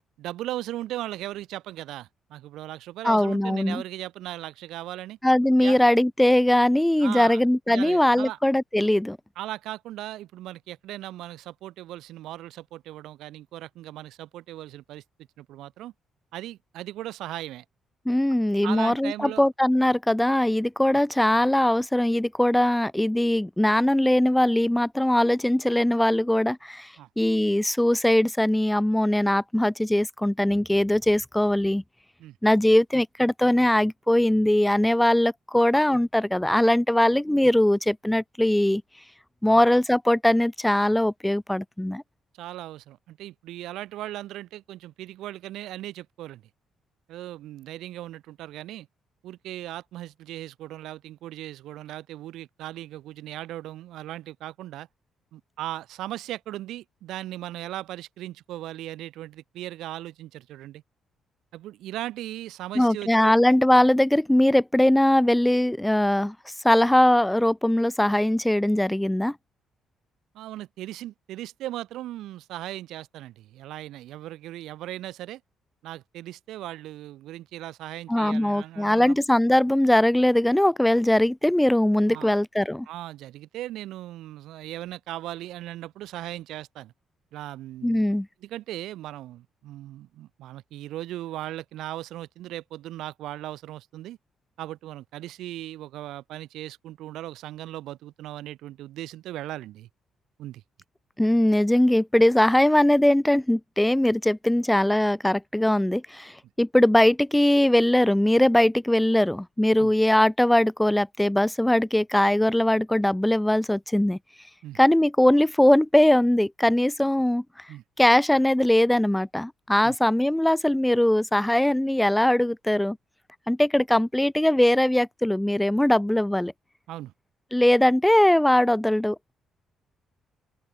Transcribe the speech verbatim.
డబ్బులవసరం ఉంటే వాళ్ళకెవరికీ చెప్పం గదా! నాకిప్పుడు ఓ లక్ష రూపాయలు అవసరం ఉంటే అవునవును. నేనెవరికీ చెప్పను నాకు లక్ష కావాలని. అది యా మీరడిగితే గాని ఆ! జరగని పని జరగదు. అలా వాళ్ళకి కూడా తెలీదు. అలా కాకుండా ఇప్పుడు మనకి ఎక్కడైనా మనకు సపోర్ట్ ఇవ్వాల్సిన మారల్ సపోర్ట్ ఇవ్వడం కానీ, ఇంకో రకంగా మనకు సపోర్ట్ ఇవ్వాల్సిన పరిస్థితొచ్చినప్పుడు మాత్రం అది, అది కూడా సహాయమే. హ్మ్. ఈ అలాంటి మోరల్ టైంలో సపోర్ట్ అన్నారు కదా! ఇది కూడా చాలా అవసరం. ఇది కూడా ఇది జ్ఞానం లేని వాళ్ళు, ఈ మాత్రం ఆలోచించలేని వాళ్ళు గూడా ఆ! ఈ సూసైడ్స్ అని, అమ్మో! నేను ఆత్మహత్య చేసుకుంటాను, ఇంకేదో చేసుకోవాలి, హ్మ్. నా జీవితం ఇక్కడితోనే ఆగిపోయింది అనే వాళ్ళకి కూడా ఉంటారు కదా! అలాంటి వాళ్ళకి మీరు చెప్పినట్లు ఈ ఆ! మోరల్ సపోర్ట్ అనేది చాలా ఉపయోగపడుతుంది. చాలా అవసరం. అంటే ఇప్పుడు ఈ అలాంటి వాళ్ళందరూ అంటే కొంచెం పిరికి వాళ్ళకనే అనే చెప్పుకోవాలండి. ఏదో హ్మ్, ధైర్యంగా ఉన్నట్టుంటారు గానీ, ఊరికే ఆత్మహత్యలు చేసేసుకోవడం, లేపోతే ఇంకోటి చేసేసుకోవడం, లేపోతే ఊరికే ఖాళీగా కూర్చొని ఏడవడం అలాంటివి కాకుండా, హ్మ్, ఆ సమస్య ఎక్కడుంది? దాన్ని మనం ఎలా పరిష్కరించుకోవాలి అనేటువంటిది క్లియర్‌గా ఆలోచించరు చూడండి. అప్పుడు ఇలాంటి సమస్య ఓకే. వచ్చినప్పుడు అలాంటి వాళ్ళ దగ్గరికి మీరెప్పుడైనా వెళ్లి ఆహ్, సలహా రూపంలో సహాయం చేయడం జరిగిందా? ఆ! మనకు తెలిసి తెలిస్తే మాత్రం సహాయం చేస్తానండి. ఎలా అయినా ఎవరికి ఎవరైనా సరే నాకు తెలిస్తే వాళ్ళు గురించి ఇలా సహాయం ఆహా! చేయాలి అని ఓకే. అలాంటి అనుకున్నప్పుడు సందర్భం జరగలేదు గానీ, ఒకవేళ జరిగితే మీరు ఆ! ముందుకు వెళ్తారు. ఆ! జరిగితే నేను స ఏమన్నా కావాలి అని అన్నప్పుడు సహాయం చేస్తాను. ఇలా హ్మ్, హ్మ్. ఎందుకంటే మనం హ్మ్, మనకి ఈరోజు వాళ్ళకి నా అవసరం వచ్చింది. రేపు పొద్దున్న నాకు వాళ్ళ అవసరం వస్తుంది. కాబట్టి మనం కలిసి ఒక పని చేసుకుంటూ ఉండాలి. ఒక సంఘంలో బతుకుతున్నాం అనేటువంటి ఉద్దేశ్యంతో వెళ్ళాలండి ముందుకి. హ్మ్. నిజంగా ఇప్పుడు ఈ సహాయం అనేదేంటంటే, మీరు చెప్పింది చాలా కరెక్ట్‌గా ఉంది. ఇప్పుడు బయటికి వెళ్లారు. మీరే బయటికి వెళ్లారు. మీరు అవును. ఏ ఆటో వాడికో, లేపోతే బస్సు వాడికి, ఏ కాయగూరల వాడికో డబ్బులివ్వాల్సొచ్చింది. హ్మ్. కానీ మీకు ఓన్లీ ఫోన్‌పే ఉంది. కనీసం హ్మ్. క్యాష్ అనేది లేదనమాట. ఆ హ్మ్. సమయంలో అసలు మీరు సహాయాన్ని ఎలా అడుగుతారు? అంటే ఇక్కడ కంప్లీట్‌గా వేరే వ్యక్తులు. మీరేమో డబ్బులివ్వాలి. అవును. లేదంటే వాడొదలడు.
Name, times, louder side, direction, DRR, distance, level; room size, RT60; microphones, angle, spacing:
voice 1, 0.2-5.2 5.6-5.8 7.0-7.4 7.7-8.4 9.4-15.0 15.4-15.9 16.3-17.6 18.6-19.5 27.0-27.1 32.2-32.4 39.4-39.6 42.3-46.4 47.1-48.9 49.2-54.9 55.3-60.8 61.5-63.4 70.3-75.4 75.8-79.2 82.1-82.3 82.9-86.9 87.3-88.0 88.4-94.2 94.6-99.9 100.4-100.6 109.8-109.9 114.6-114.8 117.7-117.8 119.8-120.0 126.9-127.1, right 14 dB, 85° right, 7.3 m, -38 dB
voice 2, 3.0-3.8 5.2-9.2 18.1-31.8 32.4-38.8 39.4-42.0 62.7-66.3 66.6-69.3 78.1-82.9 87.8-88.3 101.2-114.2 114.8-117.4 118.0-123.0 123.5-126.5 127.5-129.2, left 1 dB, 5° left, 1.0 m, -21 dB
open air
cardioid pair, 90°, 0 cm